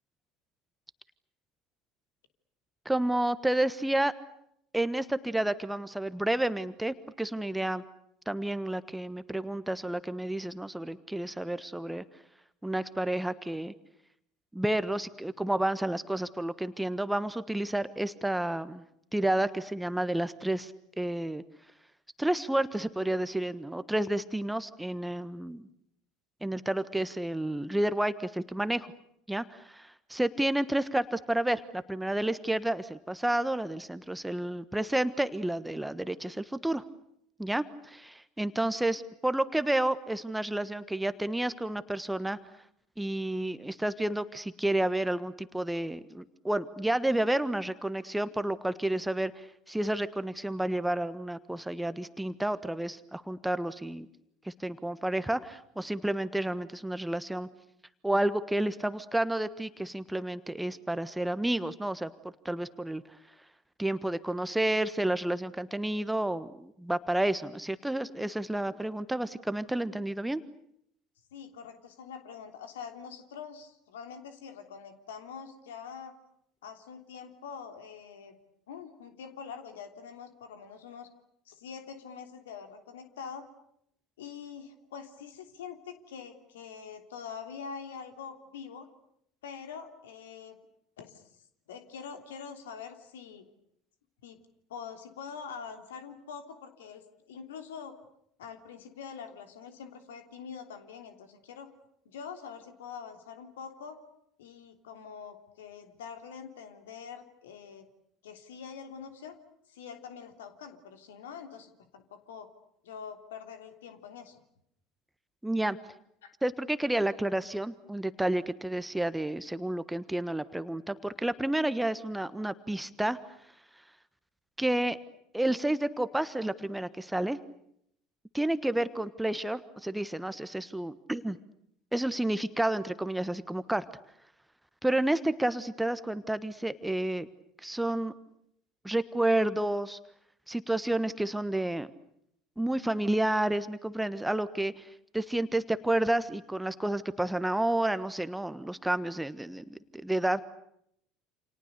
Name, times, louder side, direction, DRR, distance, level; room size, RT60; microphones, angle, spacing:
voice 1, 2.8-4.1 4.7-7.8 8.3-12.0 12.6-13.7 14.5-18.8 19.1-20.7 21.0-21.4 22.2-25.7 26.4-28.9 29.3-36.8 37.4-42.4 43.0-54.1 54.4-57.5 58.0-62.1 62.4-63.0 63.8-70.4 115.4-115.8 116.4-123.2 124.6-125.0 125.3-127.4 128.3-131.4 131.9-133.8 134.8-137.3 137.6-138.1 138.8-140.0 140.5-141.9 142.6-144.9 145.1-150.4, right 1 dB, 5° right, 13 dB, 1.4 m, -30 dB
voice 2, 71.3-76.1 76.6-78.4 78.7-81.1 81.5-83.4 84.2-88.9 89.4-90.6 91.0-91.4 91.7-93.5 94.2-94.4 94.7-98.0 98.4-101.7 102.0-104.0 104.4-107.9 108.2-109.4 109.7-112.5 112.8-114.4 116.2-116.3, left 6 dB, 70° left, 6 dB, 3.2 m, -44 dB
29.5 x 28.5 x 6.8 m, 0.74 s
figure-of-eight pair, 65°, 0 cm